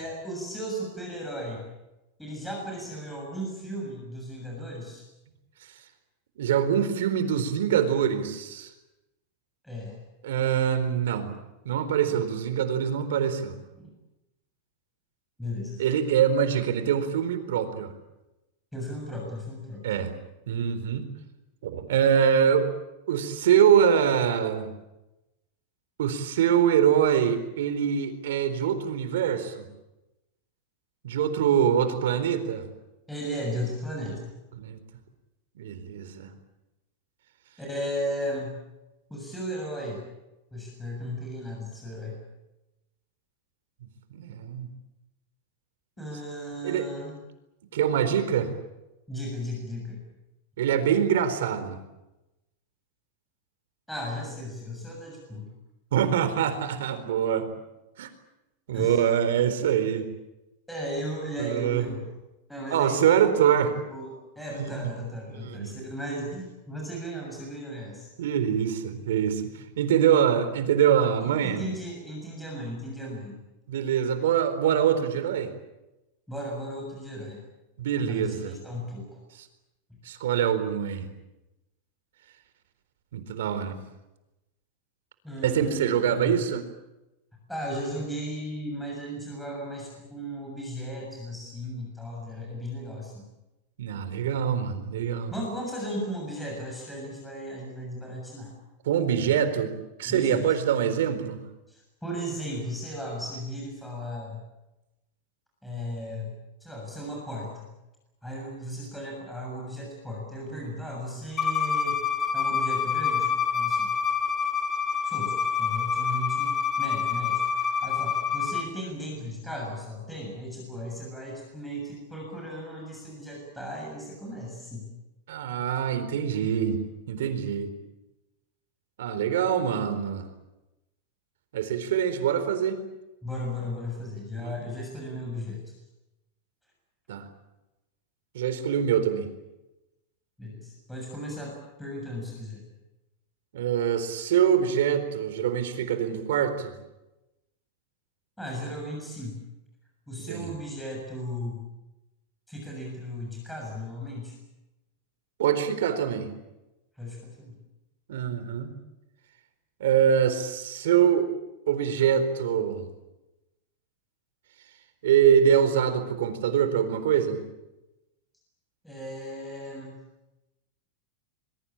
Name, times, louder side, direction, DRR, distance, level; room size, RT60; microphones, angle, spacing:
voice 1, 0.0-1.6 2.2-5.0 9.6-10.0 12.1-12.2 13.7-13.9 15.4-15.8 18.7-19.9 33.1-34.3 37.6-38.6 39.1-40.0 40.5-42.2 46.0-47.1 49.1-50.0 53.9-55.5 58.7-59.0 60.7-62.0 62.5-63.2 63.6-64.1 64.4-68.1 71.2-73.4 76.3-77.4 78.0-79.2 85.2-86.4 87.5-93.3 95.3-98.5 100.0-100.4 101.7-104.4 105.6-106.3 106.6-107.7 108.2-112.0 112.3-113.9 115.0-124.9 133.2-135.6 140.4-142.7 148.4-149.4 150.1-151.6 152.5-154.3 157.0-157.6 168.8-170.0, equal, ahead, -3 dB, 7.2 m, -36 dB
voice 2, 6.4-8.7 10.2-11.3 11.6-13.6 15.8-17.9 19.8-20.1 20.5-21.1 21.6-22.7 23.1-24.7 26.0-29.6 31.0-32.7 34.6-34.8 35.6-36.3 44.1-44.7 46.6-46.9 47.7-48.5 50.6-51.8 55.9-57.5 58.0-58.1 58.7-60.0 61.4-61.9 62.7-63.7 64.6-64.9 65.3-65.8 68.2-71.6 73.7-75.5 77.8-78.6 80.0-81.1 83.1-83.8 85.4-86.6 93.8-95.3 98.9-99.7 100.0-101.4 125.3-127.7 129.0-130.3 131.5-132.8 134.4-134.6 137.1-137.3 138.3-139.3 143.5-146.7 150.2-150.5 155.4-156.3 158.1-158.7 159.8-161.3 161.7-162.9 165.0-167.4, right 8 dB, 85° right, 10 dB, 4.0 m, -24 dB
Bowed string instrument, 111.4-118.7, left 6 dB, 20° left, 2.0 m, -27 dB
23.0 x 22.5 x 8.9 m, 0.98 s
supercardioid pair, 165°, 0 cm